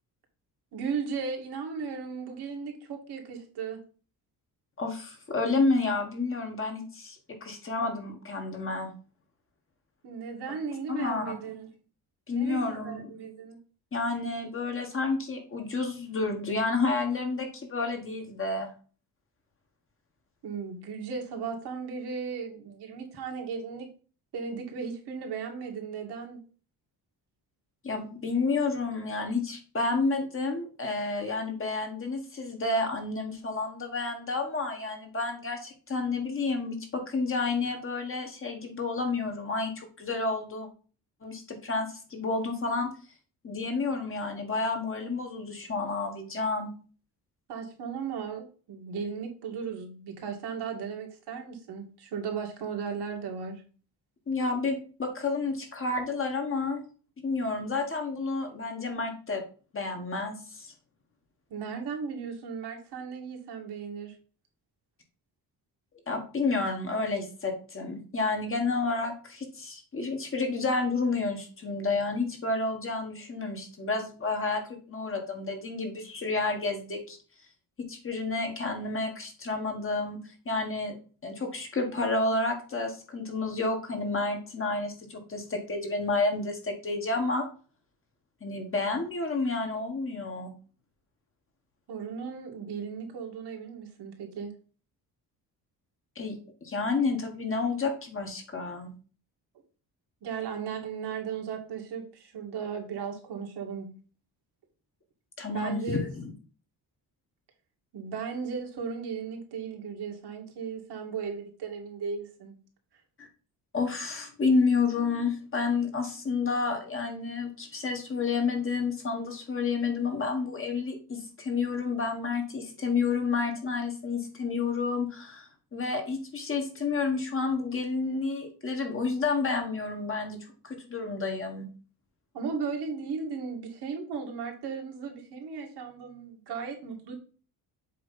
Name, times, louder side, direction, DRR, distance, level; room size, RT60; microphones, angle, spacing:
voice 1, 0.7-3.8 10.0-11.7 12.3-13.6 20.4-23.9 24.3-26.4 47.5-53.6 61.5-64.2 91.9-94.6 100.2-104.0 105.5-106.1 107.9-112.5 132.3-137.1, right 6 dB, 85° right, 2 dB, 2.2 m, -36 dB
voice 2, 4.8-8.9 10.9-11.3 12.3-13.0 13.9-18.7 27.8-40.7 41.2-42.9 43.4-46.7 54.3-56.8 57.2-59.4 59.7-60.7 66.1-74.6 74.9-77.2 77.9-81.0 81.2-87.5 88.4-90.5 96.2-98.9 105.4-106.3 113.2-113.3 113.7-130.4 130.6-131.7, left 3 dB, 35° left, 3 dB, 1.8 m, -30 dB
7.6 x 3.2 x 5.7 m, 0.37 s
cardioid pair, 140°, 39 cm